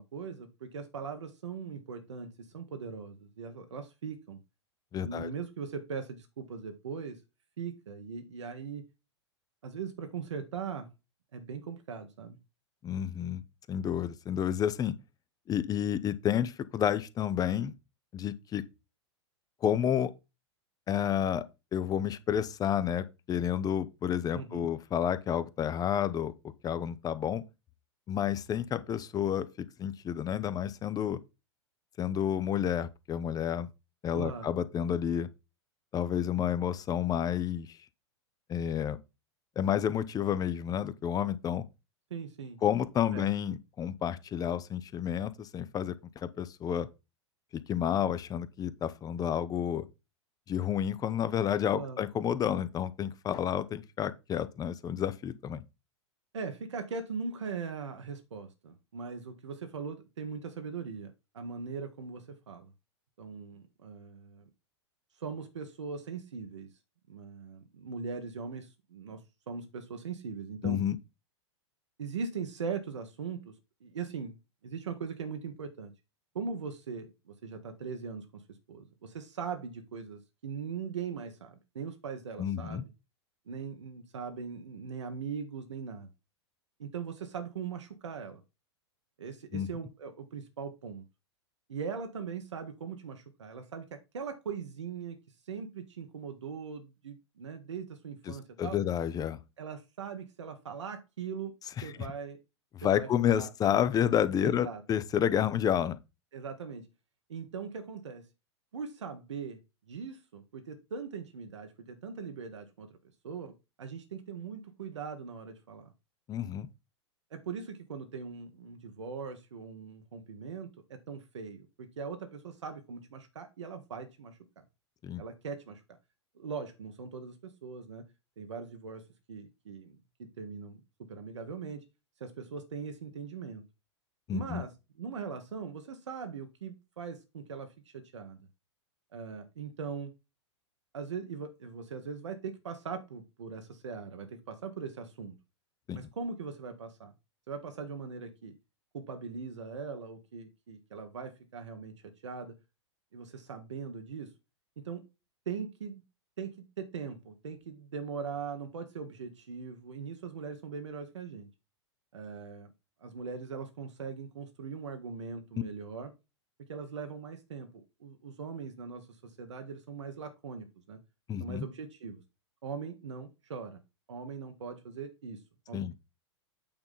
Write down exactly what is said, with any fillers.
coisa, porque as palavras são importantes e são poderosas, e ela elas ficam. E Verdade. mesmo que você peça desculpas depois, fica. E e aí, às vezes para consertar, é bem complicado, sabe. Uhum. Sem dúvidas, sem dúvidas. E assim, e e e tem a dificuldade também de que como, eh, eu vou me expressar, né, querendo, por Uhum. exemplo, falar que algo está errado ou que algo não está bom, mas sem que a pessoa fique sentida, né, ainda mais sendo sendo mulher, porque a mulher, ela Claro. acaba tendo ali, talvez uma emoção mais, eh, é mais emotiva mesmo, né, do que o homem, então, Sim, sim. como É. também compartilhar o sentimento sem fazer com que a pessoa fique mal, achando que está falando algo de ruim, quando na verdade é algo que está Claro. incomodando, então tem que falar ou tem que ficar quieto, né, esse é um desafio também. É, ficar quieto nunca é a resposta, mas o que você falou tem muita sabedoria, a maneira como você fala. Então, eh, somos pessoas sensíveis, né, mulheres e homens, nós somos pessoas sensíveis, então Uhum. existem certos assuntos e assim, existe uma coisa que é muito importante, como você você já está há treze anos com a sua esposa, você sabe de coisas que ninguém mais sabe, nem os pais dela Uhum. sabe, nem sabem, nem amigos, nem nada. Então você sabe como machucar ela. Esse esse é Uhum. o é o principal ponto. E ela também sabe como te machucar, ela sabe que aquela coisinha que sempre te incomodou de né, desde a sua Isso infância, e é tal, verdade, é. ela sabe que se ela falar aquilo, Sim. você vai você Vai vai ficar começar a verdadeira exato. terceira guerra mundial, né. Exatamente. Então o que acontece, por saber disso, por ter tanta intimidade, por ter tanta liberdade com outra pessoa, a gente tem que ter muito cuidado na hora de falar. Uhum. É por isso que quando tem um um divórcio ou um rompimento, é tão feio, porque a outra pessoa sabe como te machucar e ela vai te machucar. Sim. Ela quer te machucar. Lógico, não são todas as pessoas, né, tem vários divórcios que que que terminam super amigavelmente, se as pessoas têm esse entendimento. Uhum. Mas, numa relação, você sabe o que faz com que ela fique chateada. Ah, então, às vezes e vo e você às vezes vai ter que passar por por essa seara, vai ter que passar por esse assunto. Mas Sim. como que você vai passar? Você vai passar de uma maneira que culpabiliza ela ou que que que ela vai ficar realmente chateada, e você sabendo disso? Então tem que tem que ter tempo, tem que demorar, não pode ser objetivo, e nisso as mulheres são bem melhores que a gente. Eh, as mulheres elas conseguem construir um argumento Hum. melhor, porque elas levam mais tempo. O os homens na nossa sociedade eles são mais lacônicos, né, são mais Uhum. objetivos. Homem não chora, homem não pode fazer isso, homem Sim.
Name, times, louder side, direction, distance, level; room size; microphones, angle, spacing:
voice 1, 0.0-4.4 5.0-7.2 7.6-8.8 9.6-10.9 11.3-12.4 24.3-24.7 34.1-34.5 42.1-42.6 43.1-43.3 51.7-52.0 56.3-62.7 63.2-64.5 65.2-66.7 67.1-70.8 72.0-73.5 73.8-74.4 74.6-75.9 76.3-78.4 78.7-82.9 83.5-86.1 86.8-88.4 89.2-91.0 91.7-95.2 95.5-98.8 99.6-101.5 101.8-102.4 102.8-103.1 103.3-103.5 104.4-104.8 106.3-106.9 107.3-108.2 108.7-109.6 109.9-112.9 113.2-115.9 117.3-124.4 125.2-125.8 126.3-128.1 128.4-131.8 132.2-133.6 134.3-138.4 139.1-140.1 140.9-145.3 145.9-147.1 147.5-148.5 148.9-152.6 153.1-154.3 154.8-155.0 155.4-156.0 156.4-161.5 162.1-162.7 163.0-166.1 166.7-171.0 171.4-172.2 172.6-173.8 174.1-176.0, right 5 dB, 80° right, 1.4 m, -40 dB
voice 2, 4.9-5.3 12.8-13.4 13.7-15.0 15.5-17.7 18.1-18.6 19.6-20.1 20.9-21.4 21.7-26.3 26.6-27.4 28.1-31.2 32.0-33.7 34.0-35.3 35.9-37.8 38.5-39.0 39.6-41.6 42.6-46.9 47.5-49.8 50.5-55.6 70.6-71.0 82.4-82.8 89.5-89.7 98.3-99.4 101.8-101.9 102.7-106.0 116.3-116.7 125.0-125.2 134.3-134.6 145.9-146.1 171.3-171.7 175.7-175.9, left 9 dB, 25° left, 0.8 m, -30 dB
8.9 x 3.7 x 5.7 m
hypercardioid pair, 105°, 15 cm